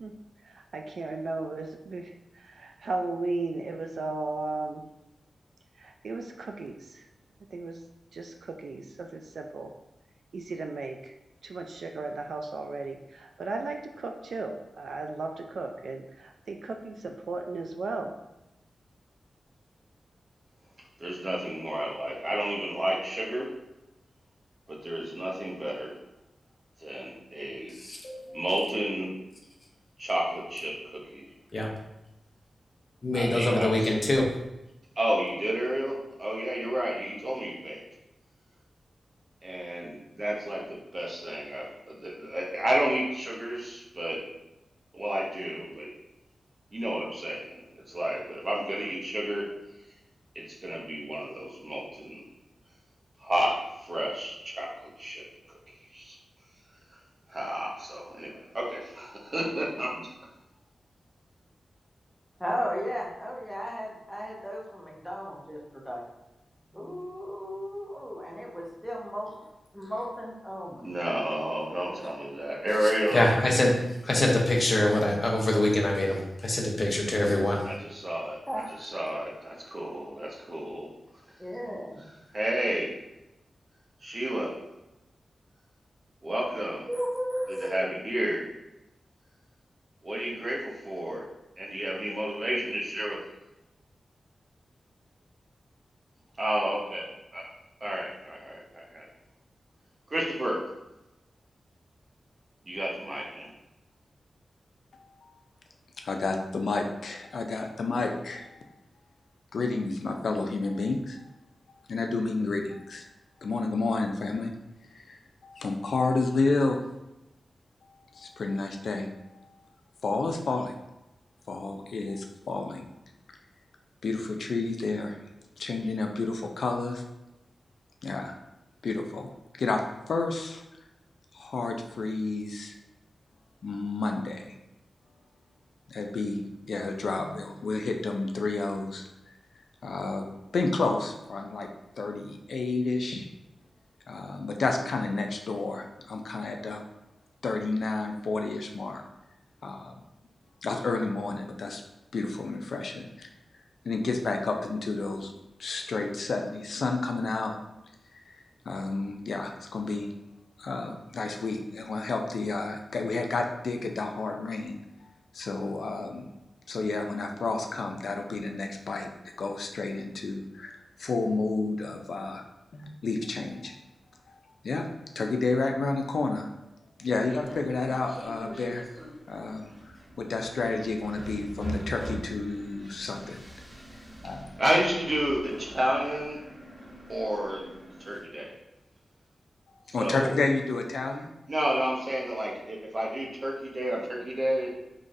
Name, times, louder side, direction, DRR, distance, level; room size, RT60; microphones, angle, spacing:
voice 1, 0.0-4.9 5.8-7.1 7.5-7.8 8.1-9.7 10.3-11.1 11.4-18.2, right 3 dB, 80° right, 4 dB, 0.3 m, -36 dB
voice 2, 21.0-23.5 24.7-25.9 26.8-27.7 28.3-29.1 30.0-31.3 33.1-33.9 35.0-37.8 39.4-44.2 44.9-45.9 46.7-49.5 50.3-52.2 53.2-55.2 55.7-56.2 57.3-60.1 70.8-73.2 77.6-78.4 78.8-80.9 82.3-82.9 84.0-84.6 86.2-86.9 87.7-88.5 90.0-91.2 91.6-93.2 96.4-97.0 97.3-97.4 97.8-99.1 100.1-100.7 102.6-103.5 184.6-186.4 187.1-187.7 188.1-188.5 190.0-190.4 191.5-194.7, equal, 40° right, -2 dB, 0.9 m, -31 dB
voice 3, 27.8-28.4 31.5-31.7 33.0-34.3 73.1-73.7 74.0-77.6, left 1 dB, 45° left, -1 dB, 0.8 m, -24 dB
voice 4, 62.4-66.0 66.7-69.5 69.7-71.3 71.8-72.1 78.5-78.9 81.4-82.0 86.9-87.9, equal, ahead, -3 dB, 0.9 m, -35 dB
voice 5, 104.9-105.3 106.0-108.7 109.5-111.3 111.9-113.0 113.4-114.5 114.9-116.8 118.1-119.1 119.3-119.5 120.0-120.7 121.5-122.9 124.0-125.2 125.6-127.0 128.0-128.3 128.8-129.3 129.6-130.6 131.3-132.7 133.6-134.5 135.9-139.4 139.8-141.7 142.0-143.3 144.1-146.8 147.4-149.0 149.6-149.9 150.6-151.8 152.1-153.3 153.8-155.3 155.6-157.5 158.2-158.3 158.7-160.1 160.6-164.8 165.3-166.3 166.7-169.1 169.4-170.7 171.0-172.4 172.7-173.8 174.3-174.4 174.6-174.9 175.2-176.5 177.0-178.8 179.3-183.4 184.2-184.5 189.9-191.3, left 3 dB, 80° left, 3 dB, 0.4 m, -30 dB
sound 1, 177.1-188.2, right 1 dB, 20° right, 1.3 m, -43 dB
3.9 x 3.1 x 2.6 m, 0.93 s
wide cardioid pair, 75°, 0 cm